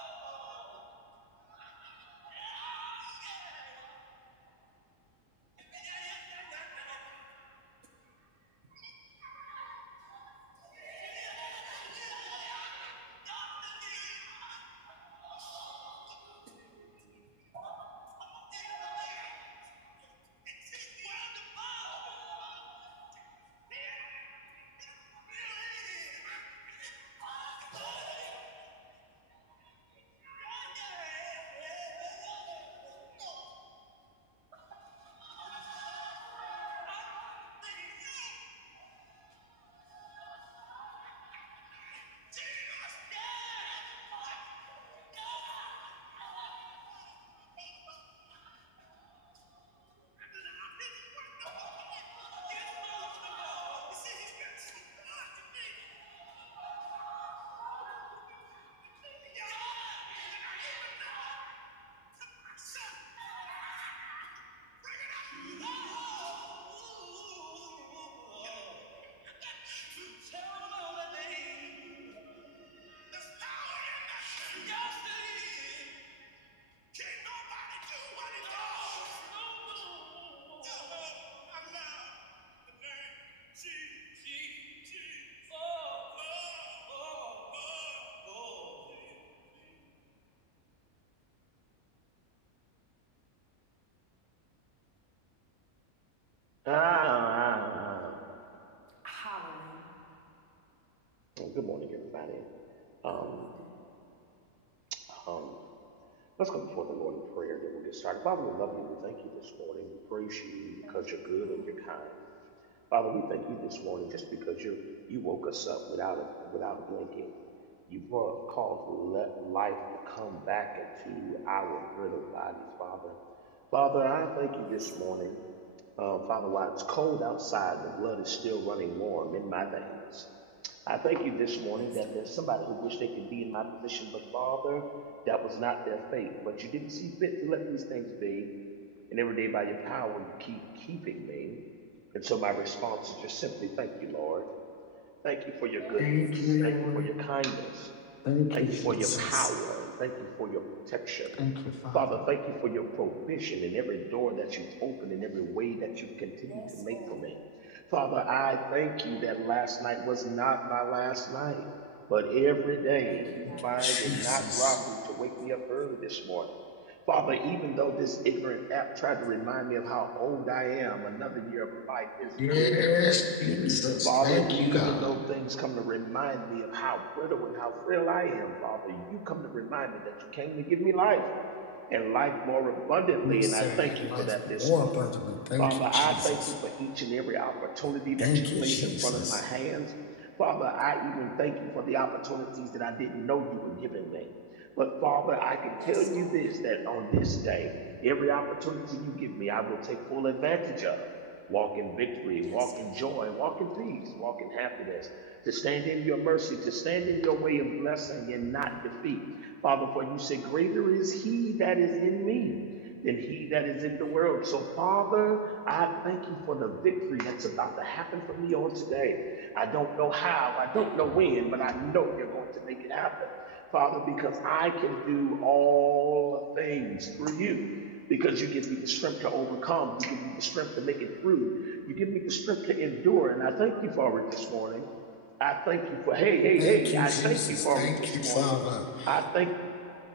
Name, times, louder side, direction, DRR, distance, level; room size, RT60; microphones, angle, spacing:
voice 1, 0.0-4.1 5.6-7.6 8.0-8.1 8.7-17.2 17.5-20.1 20.4-23.3 23.7-28.7 29.3-33.5 34.5-38.4 38.7-61.6 62.2-64.3 64.8-76.3 76.9-82.4 82.7-83.2 83.5-89.2 89.5-89.8 99.0-99.9 103.1-103.7 110.8-111.8 124.7-125.4 126.0-126.1 131.7-132.3 145.8-146.4 156.5-157.3 163.1-163.8 172.2-172.6 185.7-186.4 195.8-196.5 202.4-202.7 214.0-214.2 220.8-221.6, right 3 dB, 50° right, 2 dB, 1.2 m, -45 dB
voice 2, 96.7-98.2 101.4-102.4 103.0-103.5 104.9-105.5 106.4-109.1 109.6-112.2 112.9-114.8 115.1-117.3 117.9-119.8 120.1-123.1 123.7-125.4 126.0-130.3 130.6-134.8 135.3-138.5 139.1-141.6 142.1-144.5 145.2-146.0 146.6-147.6 148.5-151.4 151.9-157.3 157.7-161.6 162.1-166.5 167.1-172.8 173.1-173.2 174.0-181.3 181.9-185.0 185.6-189.9 190.4-194.3 194.8-197.7 198.0-201.1 201.5-205.1 205.5-212.6 213.0-227.6 228.1-234.9 235.4-238.5 239.1-239.5, right 7 dB, 80° right, 9 dB, 1.1 m, -30 dB
voice 3, 146.0-147.1 148.2-149.5 151.4-152.0 163.8-164.8 172.4-175.2 183.2-186.5 188.2-189.4 236.6-239.2, left 7 dB, 75° left, 7 dB, 1.0 m, -29 dB
9.6 x 5.9 x 7.0 m, 3.0 s
omnidirectional pair, 1.5 m